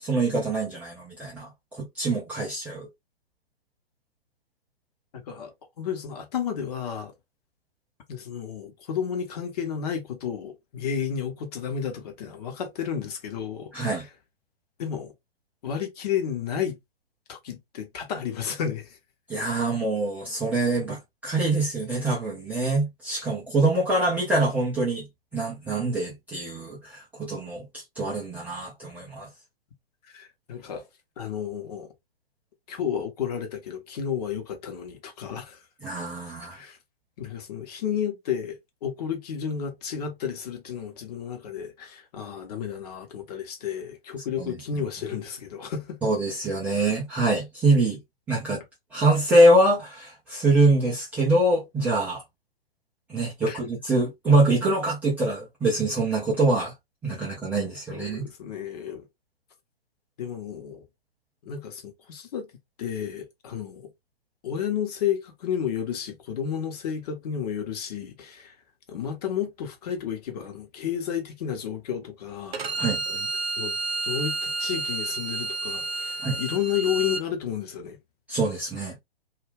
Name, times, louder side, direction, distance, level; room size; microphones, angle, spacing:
voice 1, 0.0-2.9 13.7-14.0 19.3-25.1 25.3-27.7 28.0-29.3 35.8-36.6 44.4-44.6 46.0-48.0 48.3-48.6 48.9-52.2 53.1-56.7 57.0-58.3 72.8-73.0 76.2-76.4 78.3-78.9, right 2 dB, 5° right, 0.4 m, -24 dB
voice 2, 5.1-7.1 8.1-14.1 14.8-15.1 15.6-16.8 17.3-19.0 30.1-30.9 31.2-31.9 32.7-35.6 36.5-36.8 37.2-46.0 53.4-53.6 57.2-57.3 57.9-59.1 60.2-60.8 61.4-62.5 62.8-63.9 64.4-68.5 68.9-72.8 73.1-73.3 73.6-73.8 74.0-78.0, left 8 dB, 40° left, 0.8 m, -32 dB
Bowed string instrument, 72.5-77.2, right 3 dB, 80° right, 0.6 m, -30 dB
2.3 x 2.2 x 3.2 m
figure-of-eight pair, 125°, 30 cm